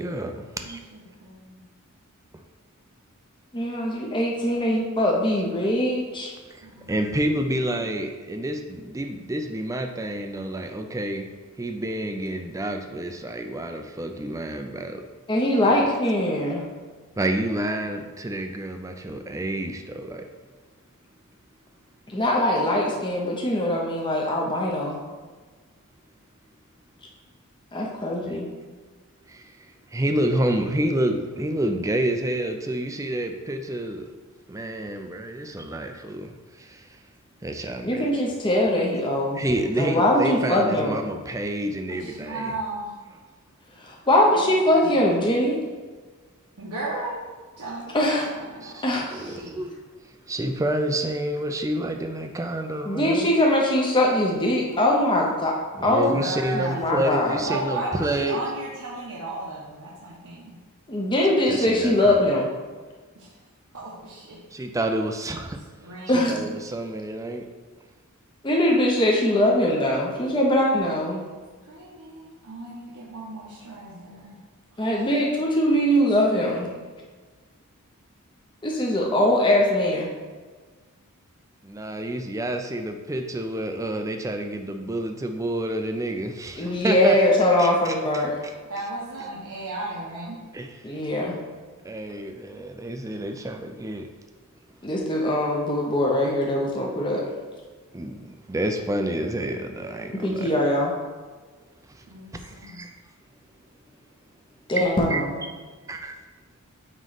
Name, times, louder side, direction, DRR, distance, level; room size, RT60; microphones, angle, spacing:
voice 1, 0.0-0.3 6.5-11.3 11.6-15.0 15.6-15.9 17.2-20.3 28.2-28.4 29.3-34.1 34.5-36.9 37.4-38.1 39.3-42.5 48.6-49.8 50.3-53.3 55.7-58.4 61.5-62.2 64.5-65.6 66.3-67.5 81.6-87.2 87.6-88.5 90.5-90.8 91.8-94.1 97.9-100.5 101.9-102.0 102.3-102.9 104.8-105.2 105.9-106.2, right 1 dB, 15° right, 6 dB, 0.4 m, -29 dB
voice 2, 0.6-1.7 6.6-8.0 27.8-28.0 41.9-43.0 44.2-44.3 44.7-45.1 46.6-47.2 47.6-49.7 56.1-57.0 57.4-60.6 63.1-63.4 63.7-64.4 65.8-66.5 71.6-74.4 74.7-74.9 88.7-90.4 102.1-102.9, right 2 dB, 85° right, -6 dB, 1.1 m, -36 dB
voice 3, 3.5-6.3 15.3-16.6 22.1-25.0 27.7-28.5 37.8-39.4 39.7-41.0 43.8-45.5 47.9-48.3 48.8-49.1 52.8-55.6 55.8-56.3 56.5-57.4 60.9-62.5 66.1-66.4 68.4-71.2 74.8-76.7 78.6-80.1 86.6-88.3 90.8-91.4 94.8-97.2 100.1-100.9 104.7-105.3, left 1 dB, 20° left, -2 dB, 0.8 m, -22 dB
9.0 x 3.2 x 4.0 m, 1.4 s
head